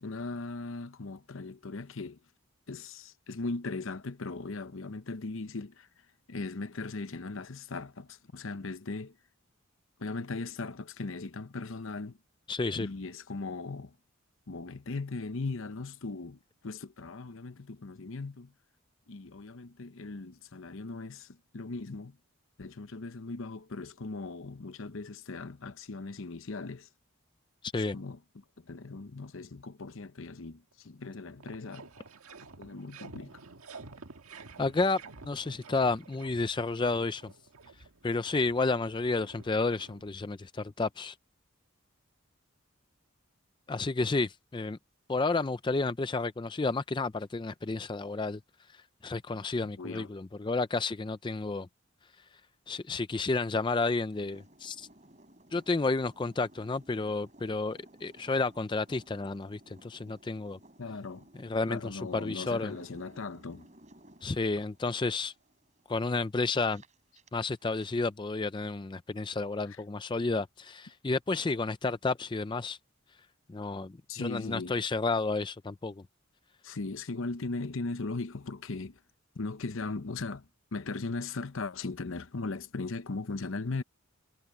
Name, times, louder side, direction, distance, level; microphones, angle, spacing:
voice 1, 0.0-2.2 2.7-5.9 6.3-9.2 10.0-12.2 12.8-13.9 14.5-18.5 19.1-22.2 22.6-26.9 27.9-31.9 32.6-33.4 49.6-50.1 60.8-61.3 61.7-63.7 74.1-74.8 76.6-79.0 79.3-83.8, left 3 dB, 65° left, 0.8 m, -38 dB
voice 2, 12.5-12.9 27.6-28.0 34.6-37.3 38.0-41.2 43.7-44.8 45.1-48.4 48.7-51.7 52.7-54.9 55.5-60.6 61.4-62.8 64.2-65.3 65.9-66.8 67.3-72.8 73.5-76.0, left 3 dB, 20° left, 0.4 m, -31 dB
sound 1, 30.7-30.8 31.1-40.5, right 4 dB, 85° right, 1.6 m, -51 dB
sound 2, 54.1-67.9, right 1 dB, 35° right, 4.3 m, -58 dB
head